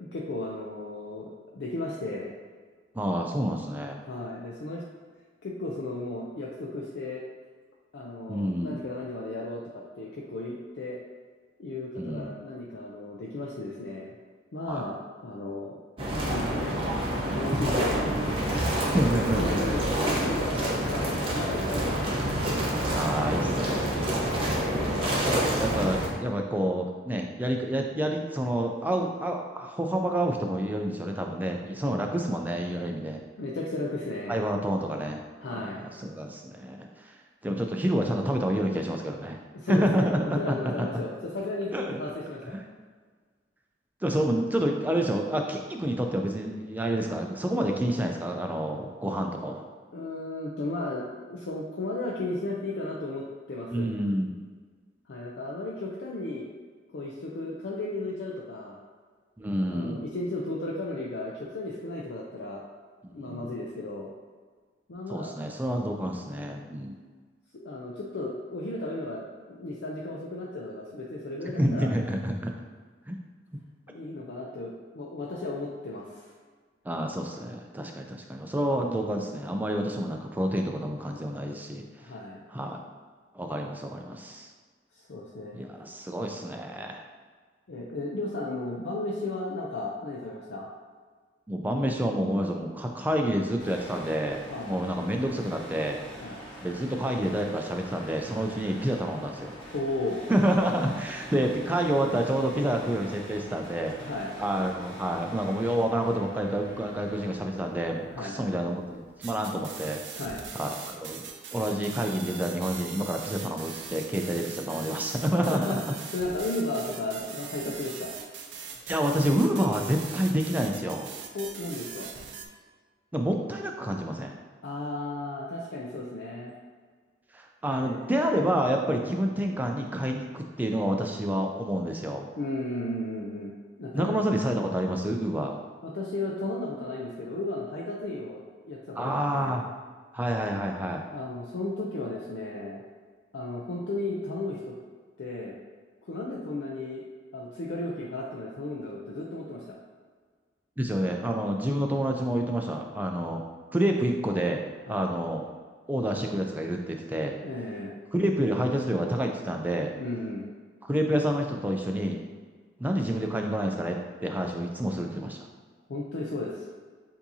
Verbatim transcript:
結構あの、できまして、ああ、そうなんですね。はい。で、その人、結構そのもう約束して、あの、何時うん。から何時までやろうとかって結構言っていう方がうん。何人かあの、できましてですね。はい。まあ、あの、楽しんでやってるところです。はい。ああ、いいっすね。そう、やっぱ、やっぱこう、ね、やり、や、やり、その、合う、合う、歩幅が合う人もいるんでしょうね、多分ね。その方が楽ですもんね、いろいろ意味で。めちゃくちゃ楽ですね。会話のトーンとかね。はい。ああ、そうなんですね。でもちょっと昼はちゃんと食べた方がいいような気がしますけどね。そうですね。お時間通り食べましょう。ちょ、さすがにちょっと反省しました。でもそう、ちょっと、あれでしょ。あ、筋肉にとっては別に、あれですか。そこまで気にしないですか、あの、ご飯とかは。うーんと、まあ、そこまでは気にしなくていいかなと思ってまうす。ん。はい。なんかあまり極端に、こう一食完全に抜いちゃうとか、うあの、ん。一日のトータルカロリーが極端に少ないとかだったら、まあまずいですけど、まあまあ、そうですね。それは同感ですね。うん。すあの、ちょっとお昼食べるのがに、さんじかん遅くなっちゃうとか、別にそれぐらいだったらいいのかなって、わ私は思ってます。ああ、そうですね。確かに確かに。それは同感ですね。あんまり私もなんかプロテインとか飲む感じでもないですし。はい。はい。わかります、わかります。そうですね。いや、すごいですね。え、え、りょうさん、あの、晩飯はなんか何食べました？もう晩飯はもうごめんなさい。もうか会議でずっとやってたんで、あ、もうなんかめんどくさくなって、はい。で、ずっと会議で誰かが喋ってたんで、そのうちにピザ頼んだんですよ。おお、で、会議終わったらちょうどピザが来るように設定してたんで、はい。あの、はい、なんかもうようわからんことばっかり外国外国人が喋ってたんで、もうクはい。ソみたいな思って、つまらんと思って、はい。あの、同じ会議に出てた日本人に今からピザ頼むって言って、携帯でピザ頼んでました。それなんかウーバーとかの配達ですか？いや、私、ウーバーは絶対できないんですよ。お、何ですか？もったいなく感じません？ああー、確かにそうですね。あの、であれば、やっぱり気分転換に買いに行くっていうのは私は思うんですよ。うん、うんうんうん。なんか、中村さんにされたことあります、ウーバー？私は頼んだことはないんですけど、ウーバーの配達員をやってたことがあって、ああ、はいはいはいはい。あの、その時はですね、あの、本当に頼む人って、こなんでこんなにあの追加料金があってまで頼むんだろうってずっと思ってました。ですよね。あの、自分の友達も言ってました。あの、クレープいっこで、あの、オーダーしてくるやつがいるって言ってて、えクレープより配達料が高いって言ってたんで、え、うん。クレープ屋さんの人と一緒に、なんで自分で買いに来ないんですかねって話をいつもするって言ってました。本当にそうです。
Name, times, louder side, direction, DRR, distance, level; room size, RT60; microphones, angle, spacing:
voice 1, 0.1-2.3 4.0-4.8 5.4-7.2 7.9-11.0 11.6-14.1 14.5-15.8 16.3-16.8 17.3-18.1 19.1-22.2 24.5-25.3 33.4-34.4 35.4-35.8 37.5-37.6 39.5-42.5 49.9-53.9 55.1-56.5 56.9-58.8 59.7-62.6 63.1-64.1 64.9-65.4 67.5-71.9 73.9-76.3 82.0-82.4 84.9-85.6 87.7-90.7 94.5-94.7 96.2-96.4 99.7-100.2 104.0-104.3 108.0-108.4 110.1-110.4 115.4-115.8 116.1-118.1 121.3-122.1 124.6-126.5 127.7-128.0 132.4-133.5 133.8-134.3 135.8-139.5 141.1-142.8 143.3-144.7 145.2-145.5 146.0-147.0 147.3-149.8 154.9-155.0 157.4-157.9 160.0-160.4 165.9-166.7, left 2 dB, 75° left, -3 dB, 0.5 m, -34 dB
voice 2, 2.9-4.0 8.3-8.8 12.0-12.4 14.7-14.9 18.9-19.8 22.9-23.9 25.0-33.2 34.3-35.2 35.5-35.6 36.0-37.1 37.4-39.4 39.7-41.0 41.7-42.0 42.5-42.6 44.0-49.6 53.7-54.4 59.4-60.0 63.0-63.5 65.1-67.0 71.6-72.5 73.1-73.2 76.9-81.8 82.5-82.8 83.3-84.5 85.5-87.0 91.5-96.0 96.6-99.6 100.3-104.1 104.4-110.0 110.5-116.0 118.9-121.1 123.1-124.4 127.3-132.3 133.9-135.5 139.0-139.6 140.1-141.0 150.8-153.4 153.7-155.4 155.9-157.4 158.1-159.9 160.9-162.2 162.8-165.4, right 1 dB, 10° right, 2 dB, 0.3 m, -28 dB
sound 1, 16.0-26.1, equal, 30° right, 0.7 m, -27 dB
sound 2, 93.6-109.6, equal, 30° left, 1.2 m, -45 dB
sound 3, 109.2-122.5, right 7 dB, 80° right, 0.5 m, -41 dB
7.1 x 2.8 x 2.7 m, 1.5 s
head